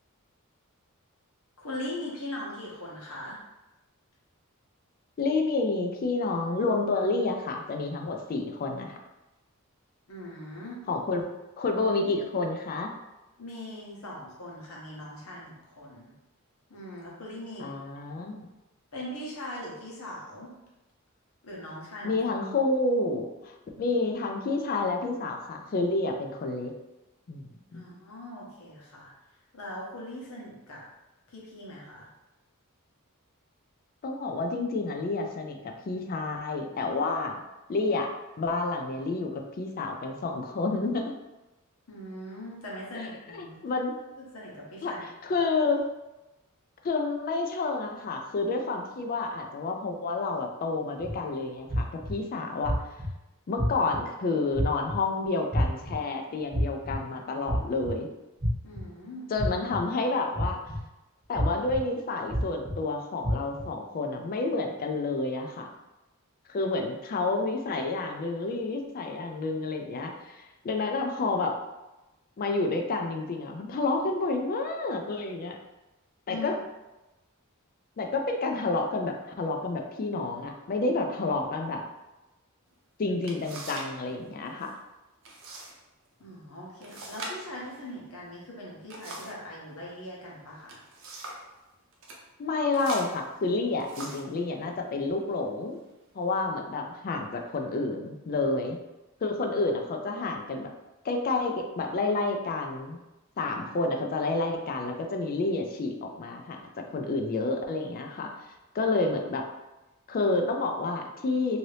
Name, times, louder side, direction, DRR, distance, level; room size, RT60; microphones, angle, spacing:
voice 1, 1.6-3.4 10.1-10.8 13.4-16.1 16.7-17.7 18.1-18.3 18.9-20.5 21.4-22.2 27.7-29.1 29.5-30.8 31.3-32.1 41.9-43.6 44.2-45.4 58.6-59.3 66.5-66.7 76.3-76.5 86.2-90.8, left 1 dB, 70° left, -4 dB, 1.0 m, -40 dB
voice 2, 5.2-9.0 10.9-12.9 17.6-18.4 22.0-26.7 27.3-27.9 34.0-37.4 37.7-38.1 38.4-41.1 42.9-44.0 44.8-45.9 46.8-52.8 53.5-58.1 59.3-60.6 61.3-65.7 66.5-71.6 72.4-75.6 76.3-76.6 78.0-81.8 83.0-84.8 92.4-95.8 96.1-98.8 99.2-100.7 101.0-103.0 103.4-108.4 108.7-109.5 110.1-111.6, left 3 dB, 40° left, 3 dB, 0.4 m, -29 dB
sound 1, 51.0-51.1 51.7-52.1 52.6-53.1 53.6-54.0 54.5-55.0 55.5-55.9 56.5-57.0 57.5-57.9 58.4-58.8 59.4-59.8 60.4-60.8 61.3-61.8 62.3-62.7 63.2-63.6, equal, 30° right, 1.1 m, -28 dB
sound 2, 82.7-82.8 83.2-84.0 84.2-84.7 85.2-85.8 86.1-86.2 86.8-89.5 90.4-91.5 91.9-92.2 92.7-94.4 95.1-95.3 95.9-96.4, right 2 dB, 60° right, 0.6 m, -42 dB
2.8 x 2.7 x 3.2 m, 1.0 s
head